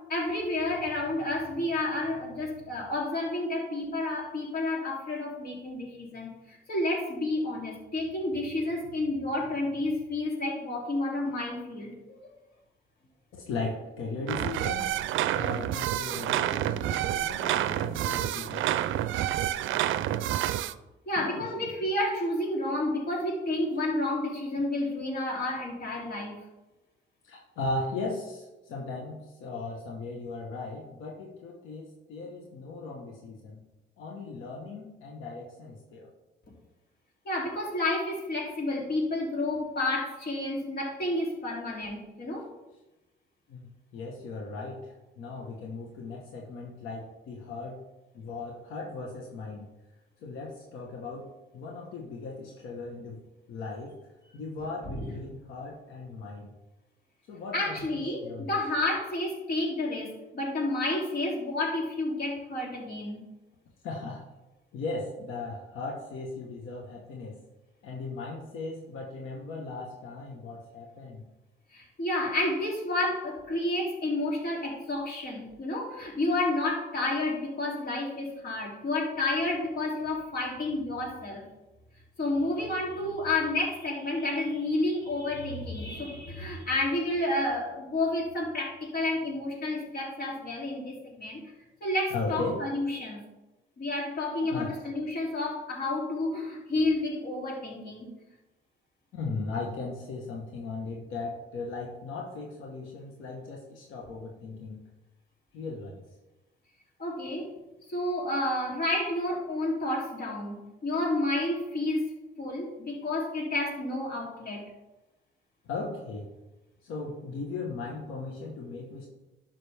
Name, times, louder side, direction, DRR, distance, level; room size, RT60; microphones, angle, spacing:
voice 1, 0.0-12.3 21.1-26.4 37.2-42.4 54.8-55.1 57.5-63.2 71.7-81.4 82.2-91.4 91.8-93.2 93.8-98.1 107.0-107.5 107.9-112.1 112.4-114.6, left 2 dB, 50° left, -2 dB, 3.0 m, -30 dB
voice 2, 13.3-14.9 15.3-18.7 21.2-21.6 27.2-33.6 34.0-36.1 43.5-47.8 48.1-49.7 50.2-53.2 53.5-53.9 54.3-56.5 57.3-57.8 58.2-58.6 63.8-64.2 64.7-67.4 67.8-71.3 92.1-92.6 94.5-94.8 99.1-104.8 105.5-106.0 115.6-116.3 116.8-119.1, left 3 dB, 90° left, -1 dB, 1.3 m, -37 dB
sound 1, 14.3-20.7, right 12 dB, 75° right, 0.4 m, -28 dB
12.0 x 5.9 x 3.4 m, 1.0 s
cardioid pair, 90°, 20 cm